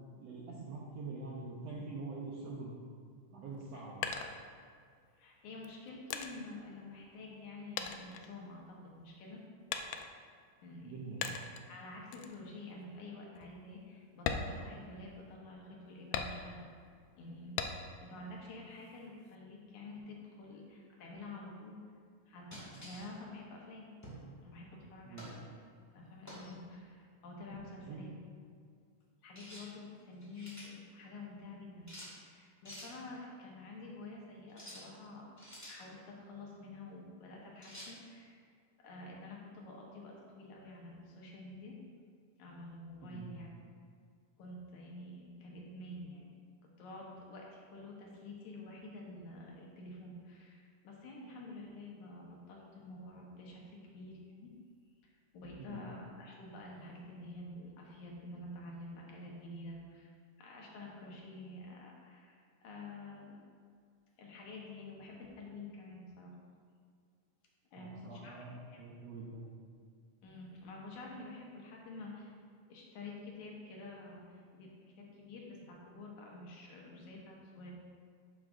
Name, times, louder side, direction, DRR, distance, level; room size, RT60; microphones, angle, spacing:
voice 1, 0.2-2.7 3.3-4.0 10.8-11.3 25.0-25.3 27.8-28.0 43.0-43.3 55.6-55.8 67.8-69.5, right 3 dB, 75° right, -4 dB, 1.5 m, -45 dB
sound 1, 3.5-5.0 5.6-7.5 7.8-8.9 9.7-10.4 11.2-11.7 12.1-12.4 12.8-12.9 13.4-13.5 14.1-15.3 16.1-16.8 17.6-18.1 18.5-19.4, left 6 dB, 85° left, 1.6 m, -40 dB
voice 2, 5.1-9.4 10.6-11.3 11.7-16.9 17.2-17.6 18.0-21.8 22.3-23.9 24.4-25.5 25.9-28.1 29.2-35.4 35.6-38.4 38.8-41.8 42.4-43.5 44.4-46.3 46.6-54.5 55.0-60.1 60.4-63.4 64.2-66.4 67.7-68.8 70.2-72.3 72.7-74.7 75.0-77.7, left 2 dB, 70° left, -2 dB, 2.3 m, -49 dB
sound 2, 22.5-23.1 24.0-24.3 25.2-25.4 26.3-26.5 29.3-29.7 30.1-30.7 31.9-32.1 32.6-32.9 34.5-34.9 35.4-35.8 37.6-37.9, equal, 10° left, 0.7 m, -49 dB
11.0 x 6.1 x 2.6 m, 2.2 s
omnidirectional pair, 3.8 m